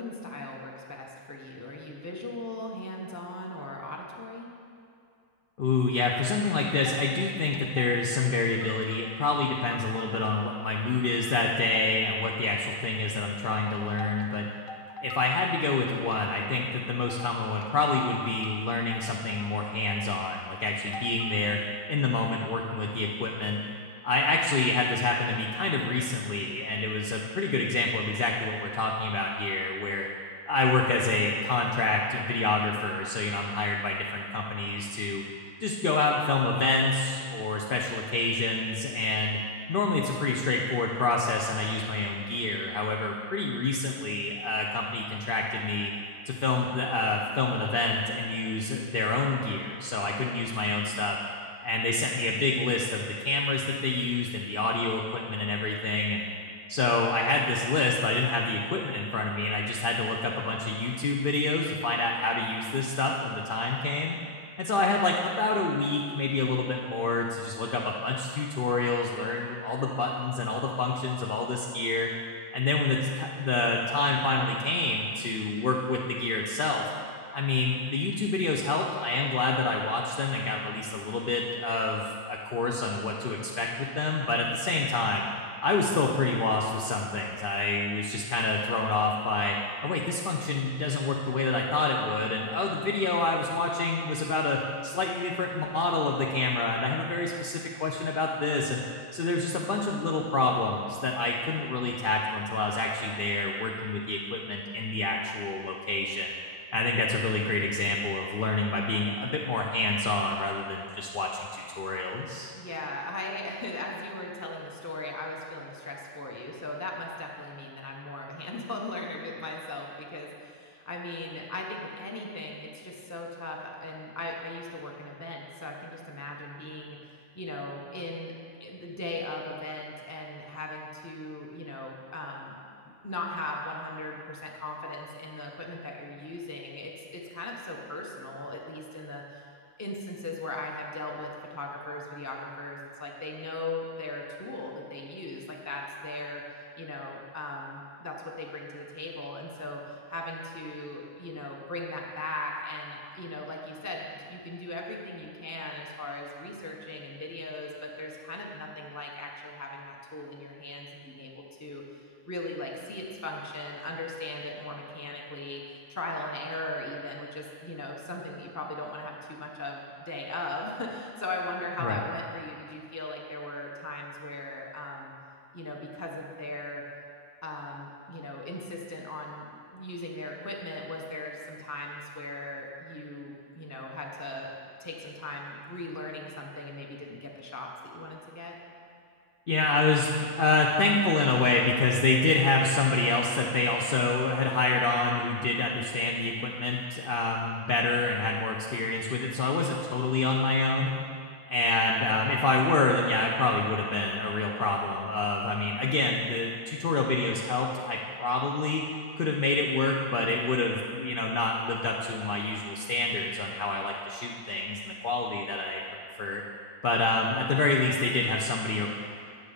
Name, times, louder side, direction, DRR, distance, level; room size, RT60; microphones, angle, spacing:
voice 1, 0.0-4.5 112.5-128.3 128.6-132.5 132.8-139.5 139.8-175.1 175.5-176.9 177.4-179.4 179.7-184.5 184.8-188.6, left 2 dB, 15° left, 0 dB, 0.8 m, -38 dB
voice 2, 5.6-14.5 15.0-21.6 21.9-23.6 24.0-30.1 30.5-35.2 35.6-39.4 39.7-45.9 46.3-51.2 51.6-56.3 56.7-64.2 64.6-72.1 72.5-76.8 77.3-85.3 85.6-89.6 89.8-98.8 99.1-106.4 106.7-112.5 171.8-172.0 189.5-190.1 190.4-200.9 201.5-208.9 209.2-215.8 216.2-216.4 216.8-218.9, left 3 dB, 55° left, 0 dB, 0.6 m, -27 dB
sound 1, 6.8-7.3 7.5-8.3 8.6-10.3 10.7-11.3 11.7-13.0 14.0-14.3 14.7-15.6 16.1-16.5 17.1-18.5 18.9-20.2 20.9-21.4, left 3 dB, 75° left, 1.1 m, -43 dB
9.4 x 6.7 x 5.0 m, 2.4 s
omnidirectional pair, 1.4 m